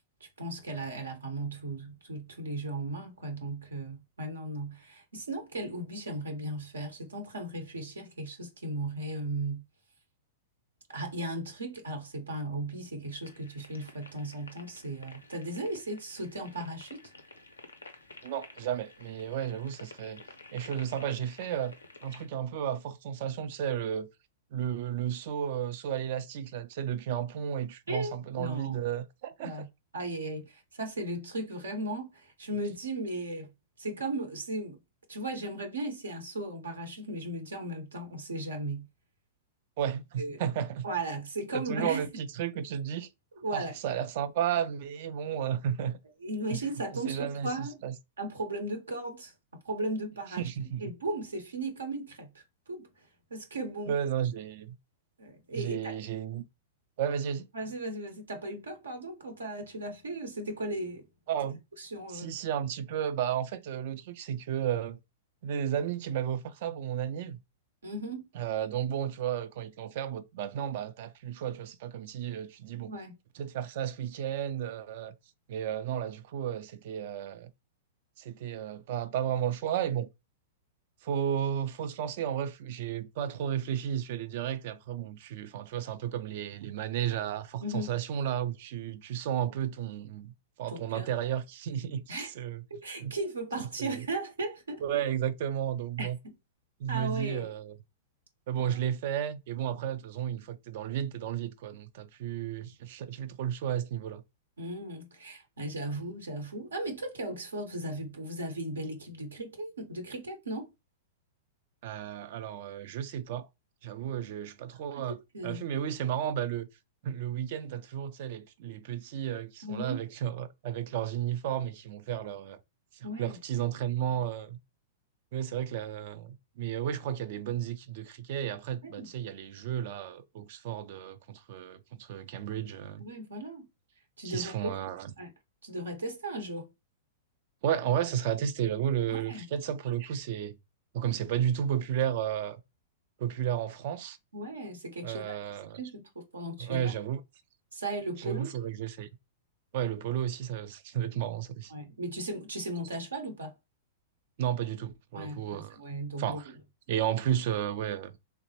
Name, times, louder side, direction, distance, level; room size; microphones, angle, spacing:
voice 1, 0.2-9.6 10.9-17.1 27.9-28.8 29.4-29.7 29.9-33.5 33.8-34.8 35.1-38.9 40.2-40.4 40.8-42.1 43.4-43.8 46.2-47.8 48.2-49.3 49.6-50.5 50.8-52.9 53.3-53.9 55.2-56.0 57.5-61.0 61.8-62.3 67.8-68.3 72.9-73.1 87.6-87.9 90.7-91.1 92.1-92.3 92.8-94.8 96.0-96.3 96.9-97.5 104.6-110.7 114.7-115.6 119.6-120.0 123.0-123.4 128.8-129.1 133.0-133.7 134.2-134.7 135.2-135.3 135.6-136.7 139.1-139.5 144.3-145.4 145.8-147.0 147.7-148.6 151.7-153.5 155.1-156.4, right 2 dB, 80° right, 0.8 m, -36 dB
sound 1, 13.2-22.3, left 3 dB, 90° left, 0.6 m, -52 dB
voice 2, 18.2-20.2 20.5-21.7 22.0-24.1 24.5-29.7 39.8-40.9 41.5-43.1 43.5-46.0 46.5-46.6 46.9-47.9 50.4-50.9 53.9-54.8 55.6-56.4 57.0-57.5 61.3-61.6 62.1-65.0 65.4-67.4 68.3-72.9 73.4-75.2 75.5-77.5 78.2-80.1 81.0-90.3 90.6-92.6 93.0-93.1 93.8-94.1 94.8-96.2 96.8-97.7 98.5-104.2 111.8-113.5 113.8-115.2 115.4-116.7 117.0-122.6 122.9-124.6 125.3-133.1 134.2-135.1 137.6-140.6 140.9-142.6 143.2-144.2 145.0-145.8 146.6-147.2 148.2-149.1 149.7-151.7 154.4-155.8 156.2-156.5 156.9-158.2, right 9 dB, 55° right, 0.4 m, -33 dB
3.1 x 2.0 x 2.8 m
hypercardioid pair, 105°, 0 cm